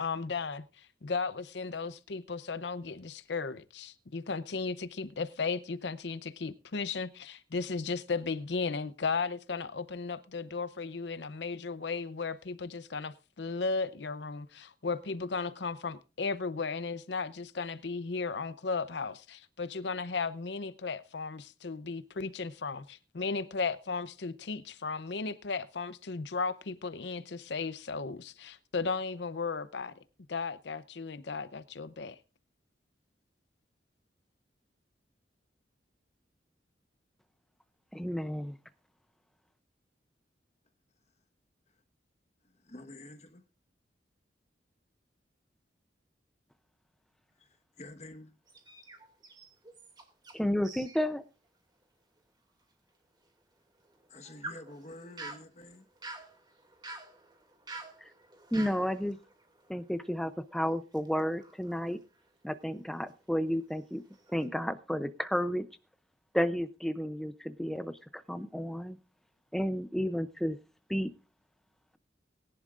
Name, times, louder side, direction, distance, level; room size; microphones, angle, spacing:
voice 1, 0.0-29.9 30.3-32.2, left 4 dB, 70° left, 0.7 m, -35 dB
voice 2, 37.9-38.6 50.3-51.2 58.0-58.1 58.5-59.2 59.7-62.0 62.4-64.0 64.3-65.7 66.3-69.0 69.5-70.6 70.9-71.1, equal, ahead, 0.5 m, -32 dB
voice 3, 42.6-43.4 47.4-47.5 47.8-48.3 54.1-55.9, left 1 dB, 40° left, 1.3 m, -48 dB
sound 1, 48.5-50.4 50.6-51.0 51.4-51.5 52.2-52.3 53.8-60.5 60.9-62.4 63.0-63.2 63.7-64.5, right 2 dB, 25° right, 2.4 m, -49 dB
20.5 x 11.0 x 2.5 m
head